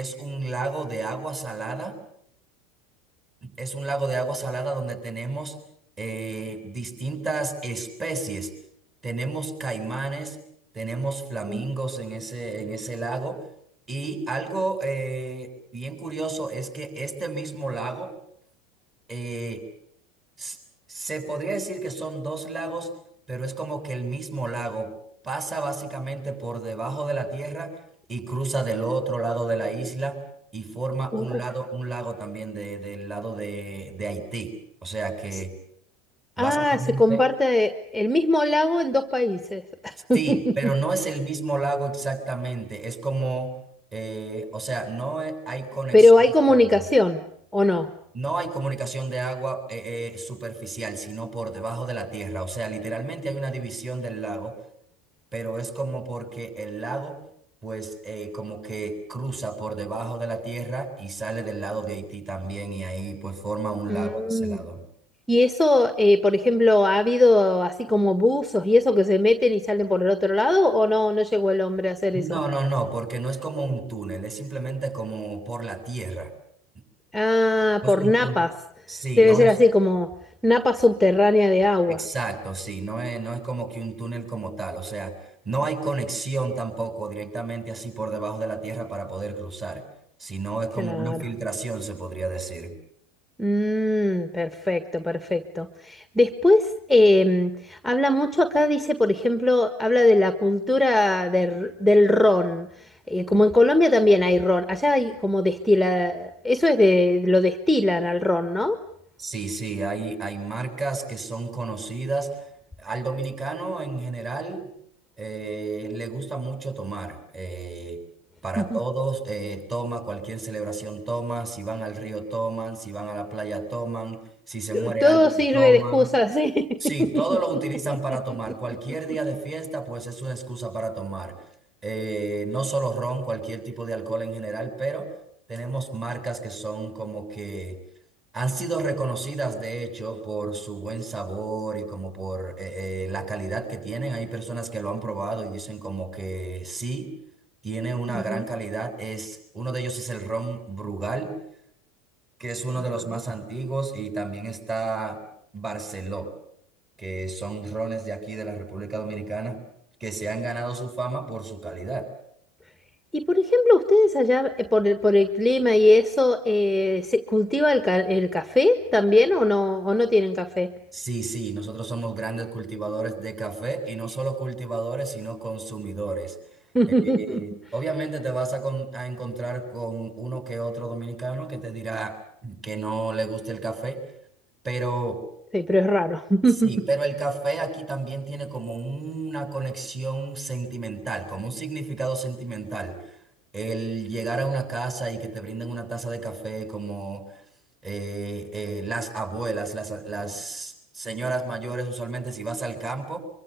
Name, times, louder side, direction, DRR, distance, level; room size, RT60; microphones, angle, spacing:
voice 1, 0.0-2.0 3.4-5.6 6.0-8.5 9.0-10.4 10.7-13.4 13.9-18.1 19.1-19.7 20.4-20.6 20.9-22.9 23.3-24.9 25.2-27.8 28.1-30.2 30.5-34.5 34.8-35.5 36.4-37.2 40.1-43.5 43.9-46.1 46.5-46.7 48.1-54.6 55.3-57.2 57.6-64.8 72.1-76.3 77.8-78.4 78.9-79.6 81.9-85.2 85.4-89.8 90.2-92.7 109.2-112.4 112.8-114.7 115.2-118.0 118.4-124.2 124.5-125.3 125.5-126.1 126.8-131.4 131.8-135.1 135.5-137.8 138.3-147.1 147.6-151.4 152.4-155.2 155.5-156.3 157.0-159.6 160.0-162.1 170.9-176.4 176.9-184.0 184.6-185.2 186.6-193.2 193.5-197.3 197.8-203.2, right 3 dB, 25° right, 6 dB, 7.6 m, -30 dB
voice 2, 36.4-40.4 45.9-47.2 47.5-47.9 63.9-64.6 65.3-72.4 77.1-78.5 79.2-80.1 80.4-82.0 90.8-91.2 93.4-108.8 118.6-118.8 124.7-126.7 127.0-127.1 148.3-148.4 163.1-170.7 176.7-177.4 185.5-186.7, left 1 dB, 5° left, 9 dB, 1.6 m, -20 dB
24.5 x 24.0 x 8.5 m, 0.67 s
hypercardioid pair, 85°, 0 cm